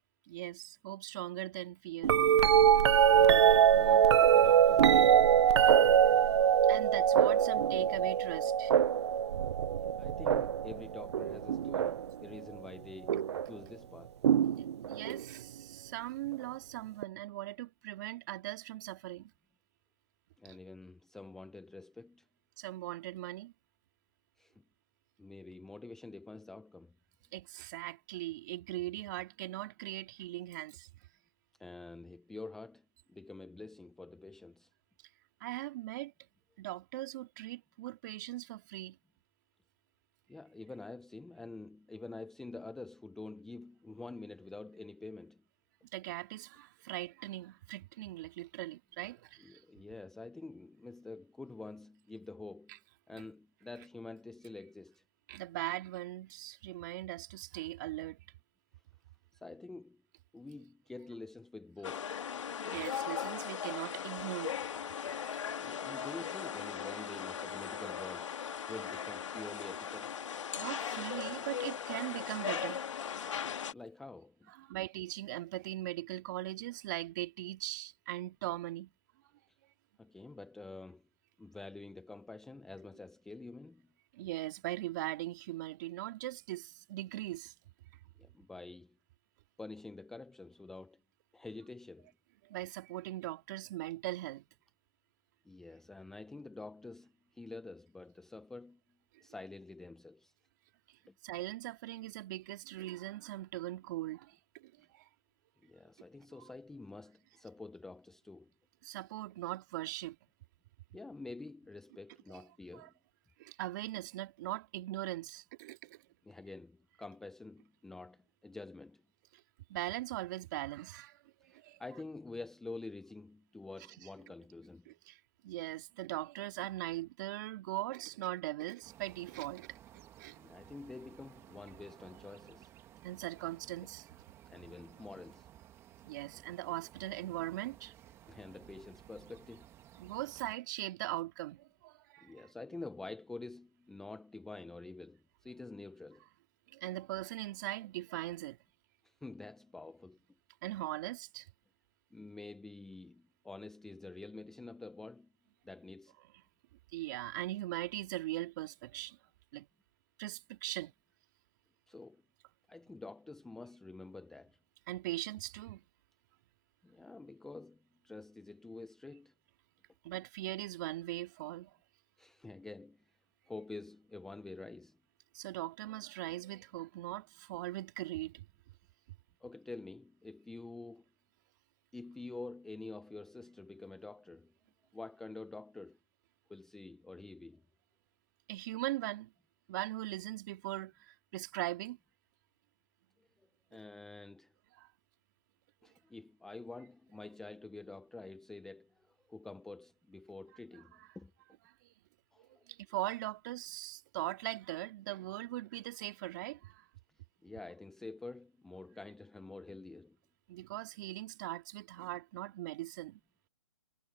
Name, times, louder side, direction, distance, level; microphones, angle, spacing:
voice 1, 0.3-2.2 6.7-8.7 14.9-19.3 20.4-20.6 22.6-23.5 27.3-30.9 35.4-36.1 36.6-39.0 45.9-49.6 55.3-58.2 62.6-64.5 65.0-65.6 70.6-72.8 73.1-73.5 74.5-78.9 84.1-87.5 92.4-94.4 101.2-105.1 108.8-110.2 112.3-112.4 112.7-112.9 113.4-116.0 119.7-121.8 124.9-125.2 125.4-130.4 133.0-134.1 136.0-137.9 140.0-142.5 146.7-148.6 150.6-151.5 156.9-159.2 159.5-159.7 160.2-160.9 164.9-165.8 170.0-171.7 175.3-178.4 188.5-189.3 189.7-192.0 194.8-194.9 201.0-201.1 201.8-201.9 202.4-206.9 210.5-213.2, right 16 dB, 35° right, 2.5 m, -40 dB
sound 1, 2.0-12.1 13.1-13.5 14.2-15.2 17.0-17.1, right 9 dB, 50° right, 0.5 m, -24 dB
voice 2, 2.5-5.2 5.6-6.4 9.8-13.2 13.5-14.1 20.4-22.3 24.4-24.6 25.2-26.9 31.6-34.7 40.3-45.4 49.4-52.8 53.1-55.0 59.3-60.0 60.3-62.1 65.4-68.4 68.7-70.2 73.7-74.5 80.0-81.0 81.4-83.9 88.2-89.0 89.6-91.0 91.3-92.1 95.4-98.8 99.2-100.3 101.1-101.2 105.6-108.5 110.9-112.9 116.2-119.0 121.4-124.9 130.4-132.7 134.5-135.5 138.3-139.7 142.2-146.2 149.0-150.2 152.1-155.3 155.6-156.1 161.9-162.2 162.7-164.6 166.8-169.3 172.2-173.0 173.5-175.0 179.4-181.0 181.9-184.5 184.9-186.0 186.5-187.6 193.2-193.3 193.7-194.5 195.8-201.3 202.3-202.6 207.4-210.2, left 3 dB, ahead, 0.7 m, -48 dB
sound 2, 61.8-73.7, left 8 dB, 60° left, 1.9 m, -38 dB
sound 3, 128.8-140.5, right 12 dB, 15° right, 1.7 m, -57 dB
hypercardioid pair, 155°, 18 cm